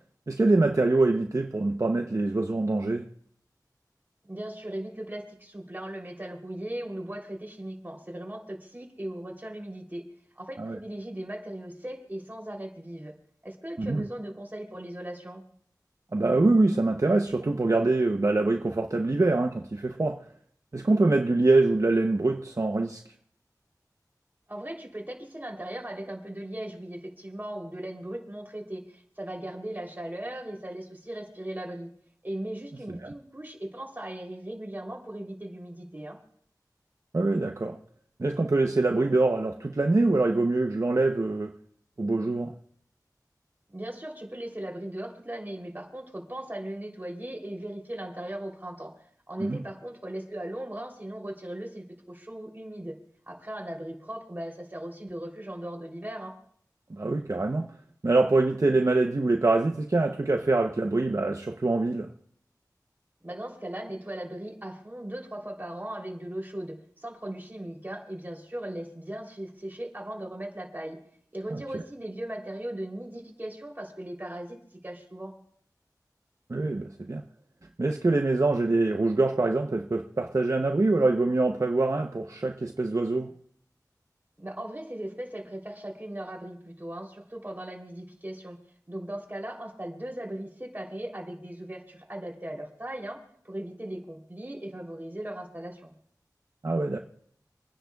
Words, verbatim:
Est-ce qu'il y a des matériaux à éviter pour ne pas mettre les oiseaux en danger? Bien sûr, évite le plastique souple, hein, le métal rouillé ou le bois traité chimiquement. C'est vraiment toxique et on retient l'humidité. En fait, Ah ouais. privilégie des matériaux secs et sans arêtes vives. Est-ce que tu as Mmh. besoin de conseils pour l'isolation? Ah bah oui, oui, ça m'intéresse, surtout pour garder euh, bah, l'abri confortable l'hiver, hein, quand il fait froid. Est-ce qu'on peut mettre du liège ou de la laine brute sans risque? En vrai, tu peux tapisser l'intérieur avec un peu de liège, oui, effectivement, ou de laine brute non traitée. Ça va garder la chaleur et ça laisse aussi respirer l'abri. Et mets juste C'est une bien. fine couche et pense à aérer régulièrement pour éviter l'humidité, hein. Oui, oui, d'accord. Mais est-ce qu'on peut laisser l'abri dehors alors toute l'année ou alors il vaut mieux que je l'enlève euh, au beau jour? Bien sûr, tu peux laisser l'abri dehors toute l'année, mais par contre, pense à le nettoyer et vérifier l'intérieur au printemps. En été, Mhm. par contre, laisse-le à l'ombre, hein, sinon retire-le s'il fait trop chaud ou humide. Après, un abri propre, bah, ça sert aussi de refuge en dehors de l'hiver, hein. Bah oui, carrément. Mais alors pour éviter les maladies ou les parasites, est-ce qu'il y a un truc à faire avec l'abri, bah, surtout en ville? Bah, dans ce cas-là, nettoie l'abri à fond deux trois fois par an avec de l'eau chaude, sans produits chimiques, hein, et bien sûr, laisse bien sé- sécher avant de remettre la paille. Et retire Ok. aussi les vieux matériaux de nidification parce que les parasites s'y cachent souvent. Oui, oui, bah, c'est bien. Mais est-ce que les mésanges et les rouges-gorges, par exemple, elles peuvent partager un abri ou alors il vaut mieux en prévoir un pour chaque espèce d'oiseau? Bah, en vrai, ces espèces, elles préfèrent chacune leur abri plutôt, hein, surtout pendant la nidification. Donc dans ce cas-là, installe deux abris séparés avec des ouvertures adaptées à leur taille, hein, pour éviter les conflits et favoriser leur installation. Ah ouais, d'accord.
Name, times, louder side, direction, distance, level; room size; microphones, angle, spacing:
voice 1, 0.3-3.0 10.6-10.8 13.8-14.0 16.1-20.2 20.7-23.0 33.0-33.1 37.1-37.8 38.2-41.5 42.0-42.5 49.4-49.6 56.9-57.7 58.0-62.1 71.5-71.8 76.5-77.2 77.8-83.3 96.6-97.0, right 2 dB, 50° right, 0.8 m, -24 dB
voice 2, 4.2-10.0 10.3-13.1 13.4-15.4 24.5-31.9 32.2-36.2 43.7-48.9 49.3-53.0 53.3-56.3 63.2-71.0 71.3-74.6 74.8-75.3 84.4-88.6 88.9-95.9, right 1 dB, 25° right, 3.2 m, -38 dB
28.0 x 10.0 x 2.3 m
wide cardioid pair, 50°, 7 cm